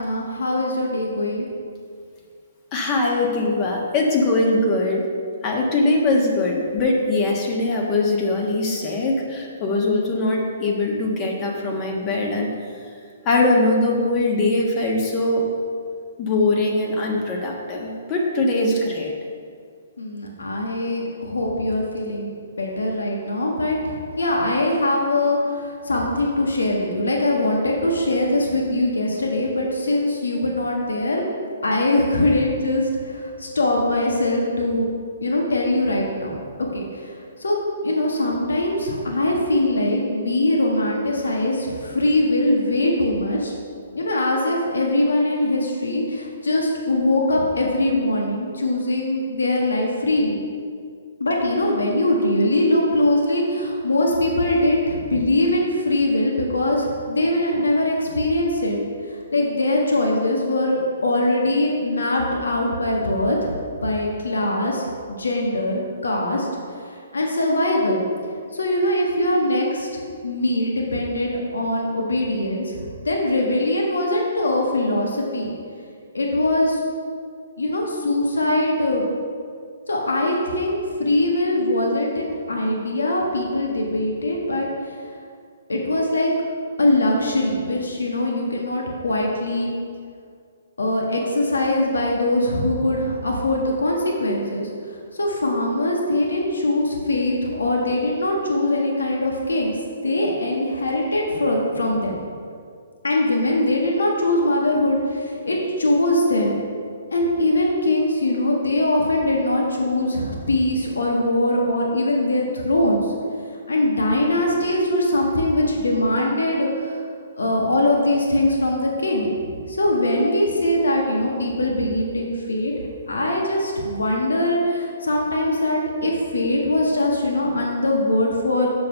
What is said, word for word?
Uh, how is your day going? Hi, Udiva. It's going good. I, today was good, but yesterday I was really sick. I was also not able to get up from my bed, and I don't know, the whole day felt so boring and unproductive. But today is great. Hmm, I hope you are feeling better right now. But yeah, I have uh, something to share with you. Like, I wanted to share this with you yesterday, but since you were not there, I couldn't just stop myself to, you know, tell you right now. Okay. So, you know, sometimes I feel like we romanticize free will way too much. You know, as if everyone in history just woke up every morning choosing their life freely. But you know, when you really look closely, most people didn't believe in free will because they will never experience it. Like their choices were already mapped out by birth, by class, gender, caste, and survival. So, you know, if your next meal depended on obedience, then rebellion wasn't a philosophy, it was, you know, suicide. uh, So I think free will wasn't an idea people debated, but it was like a luxury which, you know, you cannot quietly uh, exercise by those who could afford the consequences. So farmers, they didn't choose faith, or they did not choose any kind of kings. They inherited fro- from them. And women, they did not choose motherhood, it chose them. And even kings, you know, they often did not choose peace or war or even their thrones. And dynasties were something which demanded uh, all of these things from the king. So when we say that, you know, people believed in fate, I just wonder sometimes that if fate was just, you know, another word for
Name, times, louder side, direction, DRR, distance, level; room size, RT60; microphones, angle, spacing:
voice 1, 0.0-1.5 20.0-22.3 22.6-31.2 31.6-34.9 35.2-36.4 36.7-37.1 37.4-37.6 37.8-43.5 43.9-50.4 51.2-58.8 59.0-66.5 67.1-68.0 68.5-69.9 70.2-75.5 76.1-76.8 77.6-79.1 79.9-84.9 85.7-86.3 86.8-89.7 90.8-99.8 100.0-102.2 103.0-106.6 107.1-113.1 113.7-117.0 117.3-122.7 123.1-128.7, left 1 dB, 90° left, -1 dB, 1.4 m, -22 dB
voice 2, 2.7-5.1 5.4-12.5 13.2-15.4 16.2-19.1, left 2 dB, 30° left, 0 dB, 1.3 m, -21 dB
6.3 x 5.8 x 5.5 m, 2.2 s
hypercardioid pair, 140°, 0 cm